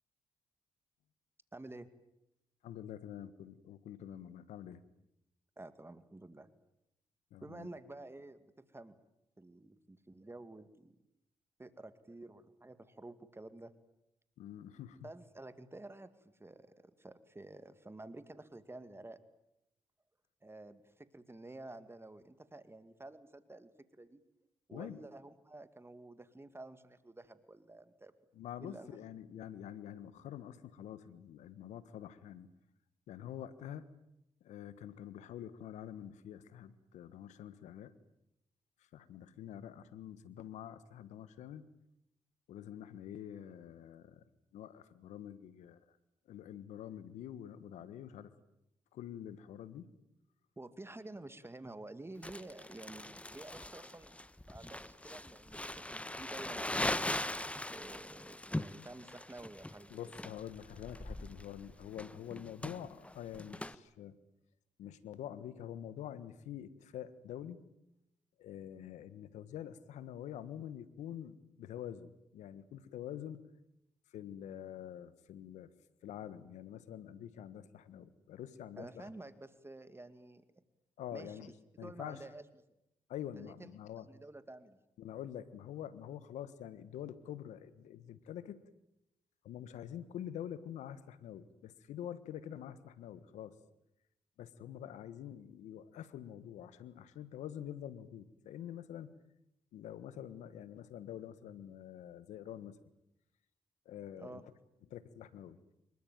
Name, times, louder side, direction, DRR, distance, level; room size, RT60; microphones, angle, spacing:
voice 1, 1.5-1.9 5.6-6.5 7.4-9.0 9.4-11.0 11.6-13.7 15.0-19.2 20.4-24.2 24.7-28.1 28.6-29.0 50.6-54.1 54.5-56.9 57.7-60.0 78.8-80.4 81.1-81.5 81.8-82.4 83.4-83.8 84.1-84.8 104.2-104.4, right 2 dB, 20° right, 12 dB, 2.2 m, -50 dB
voice 2, 2.6-4.8 7.3-7.7 14.4-15.1 24.7-25.0 28.3-32.5 33.1-33.9 34.4-38.0 38.9-41.7 42.5-44.2 44.5-45.8 46.3-48.3 48.9-49.9 57.4-57.7 59.9-64.2 64.8-67.6 68.4-73.4 74.1-75.7 76.0-79.1 81.0-81.5 81.8-82.3 83.1-84.1 85.0-88.6 89.4-93.6 94.4-99.2 99.7-102.8 103.8-104.4 104.9-105.6, left 10 dB, 80° left, 15 dB, 1.5 m, -46 dB
Crumpling crinkling, 52.2-63.7, left 1 dB, 10° left, 1.3 m, -41 dB
25.5 x 22.5 x 9.2 m, 0.84 s
supercardioid pair, 50°, 12 cm